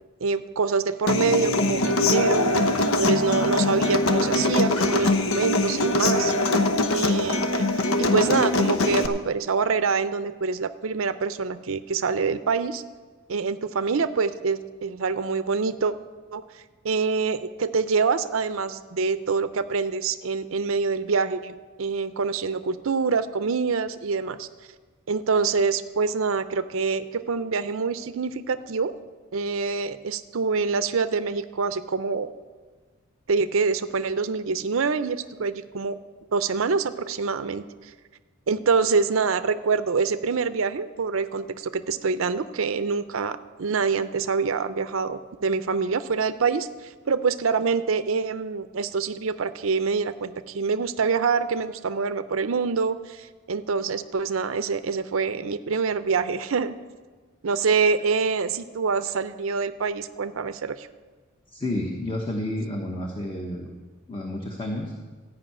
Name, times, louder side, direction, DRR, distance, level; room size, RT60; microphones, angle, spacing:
voice 1, 0.2-2.5 2.9-6.3 6.9-12.8 13.3-15.9 16.3-16.4 16.8-24.5 25.1-28.9 29.3-32.3 33.3-36.0 36.3-37.6 38.5-46.7 47.1-56.7 57.4-60.9, right 5 dB, 70° right, 11 dB, 0.6 m, -25 dB
Human voice / Acoustic guitar, 1.1-9.1, left 2 dB, 85° left, 0.9 m, -22 dB
voice 2, 61.5-63.7 64.1-64.9, left 1 dB, 25° left, 1 dB, 1.1 m, -30 dB
13.5 x 5.6 x 8.9 m, 1.4 s
head